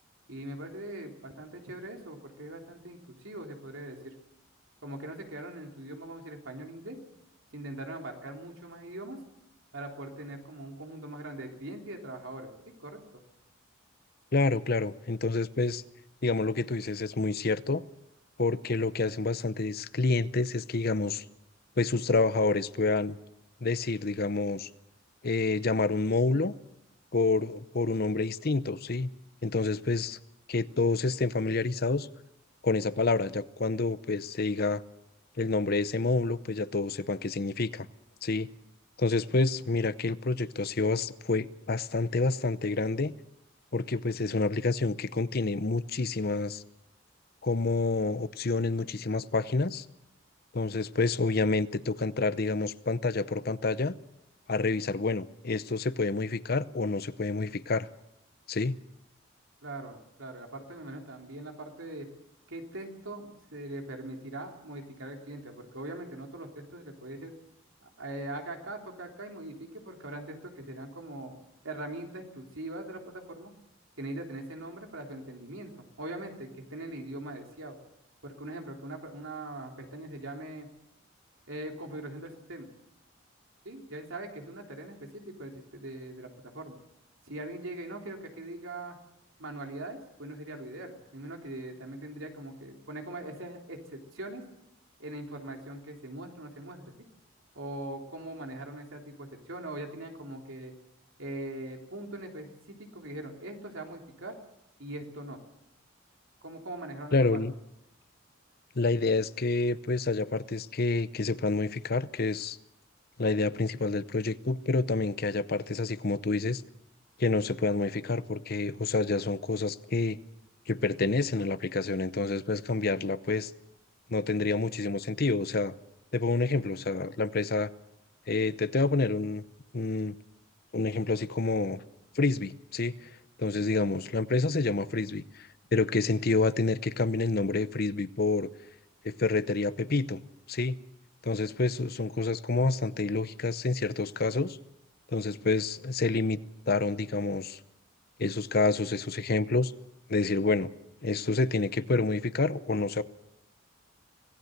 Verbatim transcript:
Y me parece bastante chévere eso, porque es bastante inclusivo, se podría decir. Como que no se quedaron en su idioma, vamos a decir español e inglés, se intentaron abarcar mucho más idiomas para poder tener como un conjunto más grande de clientes y de trabajadores. Sí, correcto. Claro, claro. Entonces, pues, digamos, lo que tú dices es muy cierto, porque lo que hacen bastantes clientes es que, digamos, pues sus trabajadores puedan decir, digamos, eh, llamar un módulo por, por un nombre distinto, ¿sí? Entonces, pues, que todos estén familiarizados con esa palabra. Ya cuando, pues, se diga el nombre de ese módulo, pues ya todos sepan qué significa, ¿sí? Entonces, pues, mira que el proyecto ha sido, bas- fue bastante, bastante grande porque pues es una aplicación que contiene muchísimas como opciones, muchísimas páginas. Entonces, pues obviamente toca entrar, digamos, pantalla por pantalla a revisar, bueno, esto se puede modificar o no se puede modificar, ¿sí? Claro, claro. Y aparte, me imagino también la parte de qué texto se le permitirá modificar al cliente, porque obviamente no todos los textos se le puede decir, eh, haga acá, toca acá y modifique, porque habrá textos que serán como herramientas exclusivas de la plataforma que necesitan tener ese nombre para su entendimiento. Obviamente que estén en el idioma deseado, porque un ejemplo, que una, una pestaña se llame eh, configuración del sistema. ¿Sí? Ya sabe que es una tarea en específico del sist- de, de la plataforma. Si alguien llega y no quiero que aquí diga manualidades, pues no sería lo ideal. Primero que también tendría como que poner como esas excepciones en la información que se muestra o no se muestra, ¿sí? O cómo manejaron ese tipo de excepciones, o ya tenían como que eh, punto en específico que dijeron, esto se va a modificar y esto no. ¿Cómo, cómo manejaron esa Claro, parte? l- la idea es que pues haya partes que, que se puedan modificar, que es la idea principal del proyecto, pero también que haya partes, así como tú dices, que no se puedan modificar porque, o sea, ya son cosas que, que pertenecen a la aplicación, entonces pues cambiarla pues no tendría muchísimo sentido. O sea, te pongo un ejemplo, o sea, la empresa, eh, te, te voy a poner un, un, un ejemplo así como Frisbee, ¿sí? Entonces, digamos, la empresa se llama Frisbee, pero ¿qué sentido va a tener que cambien el nombre de Frisbee por eh, Ferretería Pepito? ¿Sí? Entonces, pues so- son cosas como bastante ilógicas en ciertos casos. Entonces, pues se limitaron, digamos, esos casos, esos ejemplos, de decir, bueno, esto se tiene que poder modificar o no se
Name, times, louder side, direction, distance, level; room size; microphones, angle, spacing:
voice 1, 0.3-4.1 4.8-7.0 7.5-9.2 9.7-12.5 12.8-13.2 59.6-62.1 62.5-67.3 67.8-71.4 71.6-73.5 74.0-77.8 78.2-80.7 81.5-82.7 83.7-86.8 87.2-89.0 89.4-94.4 95.0-96.9 97.6-100.7 101.2-102.5 102.8-104.3 104.8-105.4 106.4-107.2, right 1 dB, 90° right, 3.5 m, -41 dB
voice 2, 14.3-15.8 16.2-17.8 18.4-21.2 21.8-23.2 23.6-24.7 25.2-26.5 27.1-29.1 29.4-30.2 30.5-32.1 32.6-34.8 35.4-37.9 38.2-38.5 39.0-43.1 43.7-46.6 47.4-49.8 50.5-53.9 54.5-57.9 58.5-58.8 107.1-107.5 108.8-112.6 113.2-116.6 117.2-120.2 120.7-123.5 124.1-125.7 126.1-127.7 128.3-129.4 129.7-130.1 130.7-131.8 132.2-133.1 133.4-135.2 135.7-138.5 139.0-140.2 140.5-140.8 141.2-144.6 145.1-146.4 146.7-147.6 148.2-149.7 150.1-150.7 151.0-153.0, left 3 dB, 50° left, 0.7 m, -28 dB
25.5 x 18.0 x 6.6 m
head